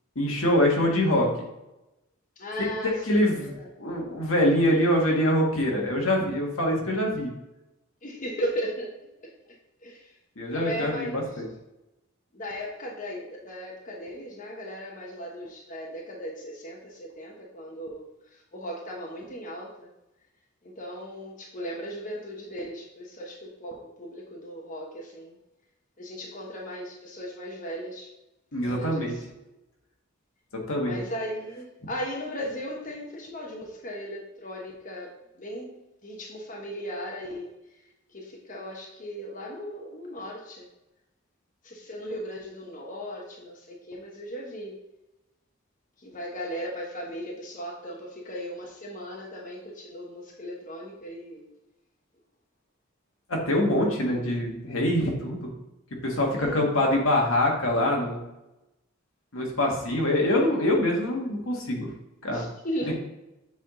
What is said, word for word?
Em show, é show de rock. Tem, tem Ah, sim, aqueles. sim. O, o velhinho ali, ou a velhinha roqueira. Eu já vi, eu falei isso que eu já vi. Eu já, Não é já vi mais bastante. da época da, da época deles, né? A galera é mais lá dos, da década de sessenta, setenta, quando o rock estava muito em alta. Então, tipo, lembra a juventude deles. Por isso acho que o, po- o público do rock, assim, a gente encontra mais pessoas mais velhas por causa disso. Exatamente. Mas Exatamente. aí, aí no Brasil tem um festival de música eletrônica bem ritmo familiar aí, que fica, eu acho que lá no, no norte. Não sei se é no Rio Grande do Norte, não sei o quê, mas eu já vi. Que vai galera, vai família, o pessoal acampa, fica aí uma semana também curtindo música eletrônica e. Ah, tem um monte, né, de rave e tudo. Que o pessoal fica É, acampado em barraca lá no, no espacinho. Eu, eu, eu mesmo não consigo, cara.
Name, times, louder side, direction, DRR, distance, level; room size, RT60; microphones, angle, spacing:
voice 1, 0.1-1.3 3.0-3.5 3.8-7.3 10.4-11.4 28.5-29.1 30.7-31.0 53.3-55.4 56.0-58.2 59.3-61.9 62.2-62.4 62.8-62.9, left 1 dB, 90° left, -1 dB, 1.5 m, -24 dB
voice 2, 2.4-3.7 8.0-8.9 9.2-9.3 9.8-10.1 10.5-11.4 12.3-19.9 20.6-25.4 26.0-28.1 28.6-29.2 30.8-35.1 35.4-35.8 36.0-37.5 38.1-40.7 41.6-44.7 46.0-51.5 56.3-56.8 62.3-62.9, equal, 40° left, -1 dB, 1.0 m, -37 dB
7.7 x 3.6 x 3.7 m, 0.95 s
head